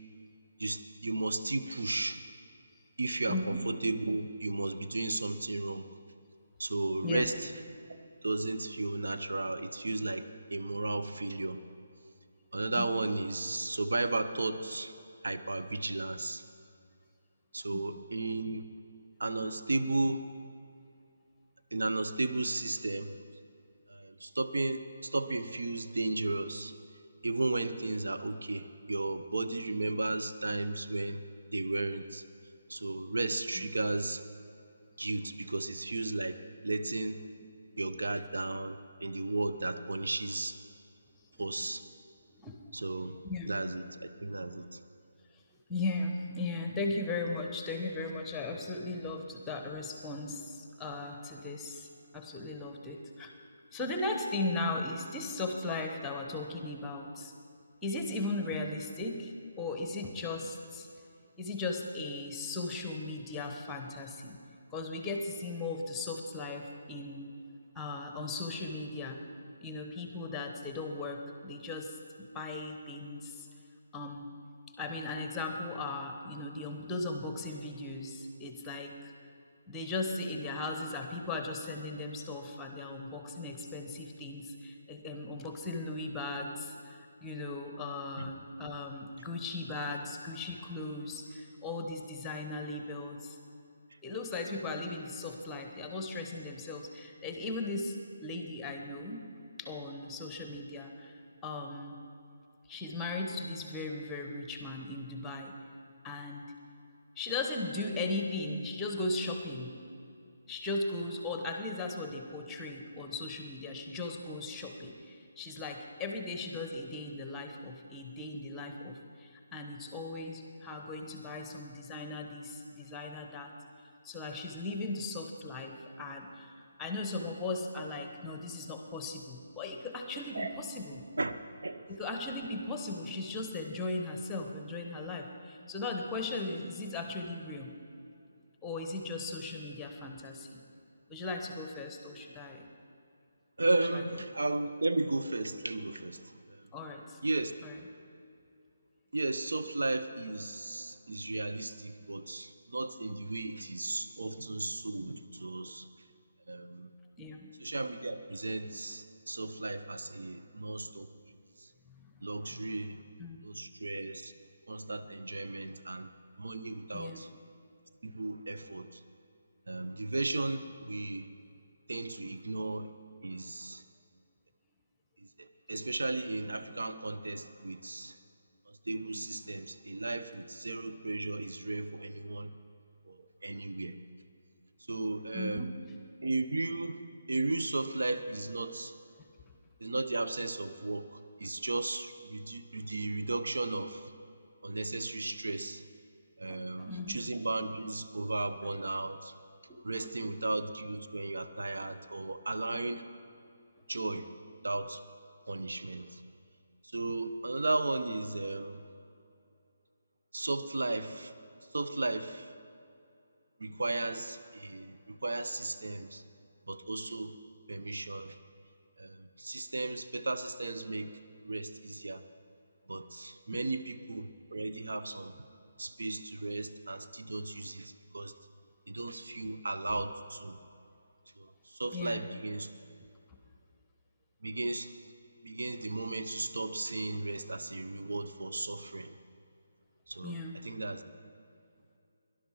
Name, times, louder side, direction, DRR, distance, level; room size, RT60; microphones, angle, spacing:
voice 1, 0.6-2.2 3.0-5.9 6.6-7.5 8.2-11.6 12.5-14.9 15.2-16.4 17.5-18.6 19.2-20.2 21.7-23.1 23.9-26.7 27.2-31.2 31.5-32.2 32.7-34.2 35.0-37.2 37.8-40.5 41.4-41.8 42.7-43.2 43.5-44.8 88.2-88.3 130.3-130.6 131.2-131.8 143.6-146.2 146.5-146.6 147.2-147.5 149.1-155.9 156.5-156.9 157.6-161.1 162.2-163.0 163.4-164.3 164.7-166.1 166.4-167.3 168.0-169.0 169.7-171.3 171.9-172.9 173.2-173.8 175.4-178.2 178.9-182.5 183.1-183.2 183.4-184.0 184.9-185.7 186.2-187.0 187.3-188.9 189.8-191.1 191.4-194.1 194.6-195.8 196.4-199.3 199.8-203.0 203.9-204.3 204.6-205.0 205.5-206.2 206.9-208.8 210.3-211.3 211.7-212.5 213.6-216.2 216.7-217.3 217.7-218.4 219.0-221.1 221.4-222.2 222.9-225.4 225.8-228.3 228.9-230.6 231.4-232.7 234.4-234.9 235.4-239.1 240.1-241.0, right 2 dB, 65° right, 8 dB, 0.7 m, -34 dB
voice 2, 3.3-3.6 7.0-7.3 12.8-12.9 17.7-17.8 33.6-33.7 41.4-41.7 42.3-42.6 43.2-43.5 45.7-53.3 53.7-57.3 57.8-60.9 61.4-64.4 64.7-67.3 67.7-69.2 69.6-73.5 73.9-74.3 74.8-79.1 79.7-93.4 94.0-98.0 98.2-99.2 99.6-101.2 101.4-102.0 102.6-105.5 106.0-106.4 107.2-109.7 110.5-123.5 124.0-131.0 131.9-137.7 138.6-140.6 141.1-142.7 143.9-144.0 146.7-147.2 147.6-147.8 157.2-157.5 162.0-162.8 163.2-163.4 166.9-167.2 185.3-185.7 196.5-197.2 199.7-199.8 201.8-201.9 223.7-223.8 231.9-232.2 240.2-240.6, left 2 dB, 10° left, 4 dB, 1.1 m, -37 dB
18.5 x 11.5 x 4.6 m, 2.6 s
figure-of-eight pair, 145°, 0 cm